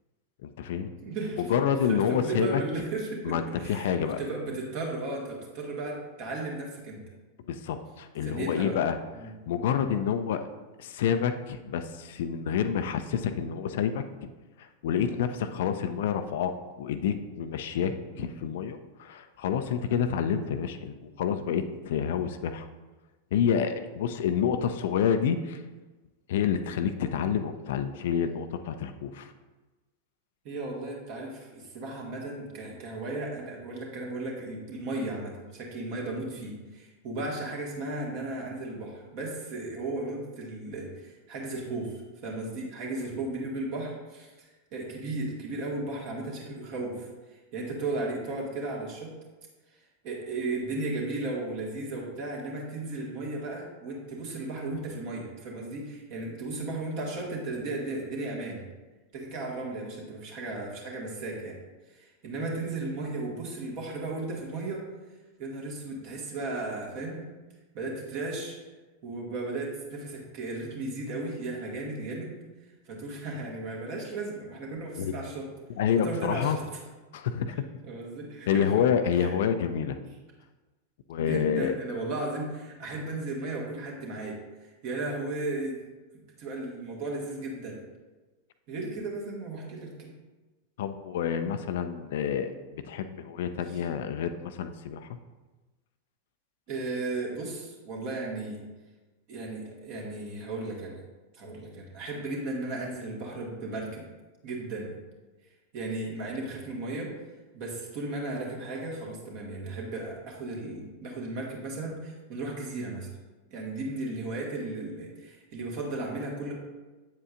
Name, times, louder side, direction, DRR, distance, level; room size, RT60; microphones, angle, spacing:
voice 1, 0.4-0.9 1.4-2.6 3.2-4.2 7.5-9.0 9.2-10.5 10.8-14.0 14.6-22.7 23.3-25.6 26.3-29.3 75.0-75.1 75.8-76.6 77.1-77.5 78.5-80.0 81.1-81.7 90.8-95.1, left 8 dB, 55° left, 9 dB, 0.4 m, -28 dB
voice 2, 1.0-1.6 1.9-7.0 8.2-8.8 9.1-9.3 18.1-18.4 30.4-47.1 47.5-49.1 50.0-58.6 59.1-61.6 61.9-64.8 65.4-67.2 67.7-68.6 69.0-72.4 72.9-75.5 76.0-76.6 77.8-78.8 79.2-79.3 81.2-85.7 86.1-87.8 88.7-90.1 93.7-93.8 96.7-98.6 99.3-101.0 101.3-104.0 104.4-104.9 105.7-107.1 107.5-113.1 113.5-116.5, right 2 dB, 45° right, -1 dB, 1.8 m, -35 dB
8.4 x 7.3 x 2.5 m, 1.2 s
figure-of-eight pair, 90°, 0 cm